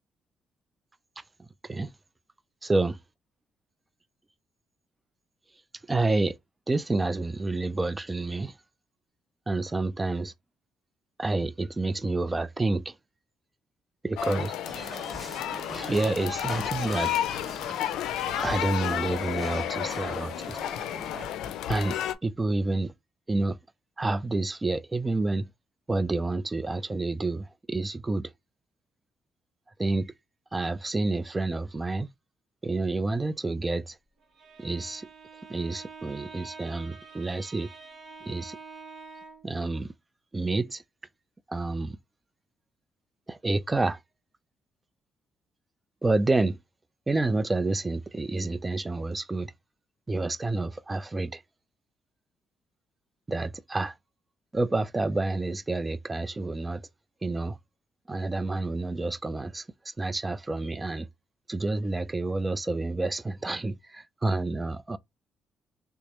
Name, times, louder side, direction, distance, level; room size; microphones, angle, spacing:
voice 1, 2.6-2.9 5.9-6.4 6.7-8.5 9.5-10.3 11.2-12.9 14.0-14.6 15.7-17.1 18.4-20.6 21.7-22.9 23.3-23.6 24.0-25.5 25.9-28.3 29.8-30.1 30.5-32.1 32.6-33.9 34.6-35.1 35.5-37.7 38.3-38.6 39.4-39.9 40.3-40.8 41.5-42.0 43.3-44.0 46.0-46.6 47.1-49.5 50.1-51.4 53.3-53.9 54.5-56.8 57.2-57.6 58.1-59.6 60.0-61.1 61.5-65.0, right 2 dB, 20° right, 0.4 m, -29 dB
sound 1, 14.2-22.1, left 11 dB, 90° left, 0.4 m, -32 dB
sound 2, 14.6-21.3, equal, ahead, 2.3 m, -42 dB
Bowed string instrument, 34.2-39.6, right 4 dB, 45° right, 1.4 m, -47 dB
3.3 x 3.1 x 2.9 m
cardioid pair, 90°, 0 cm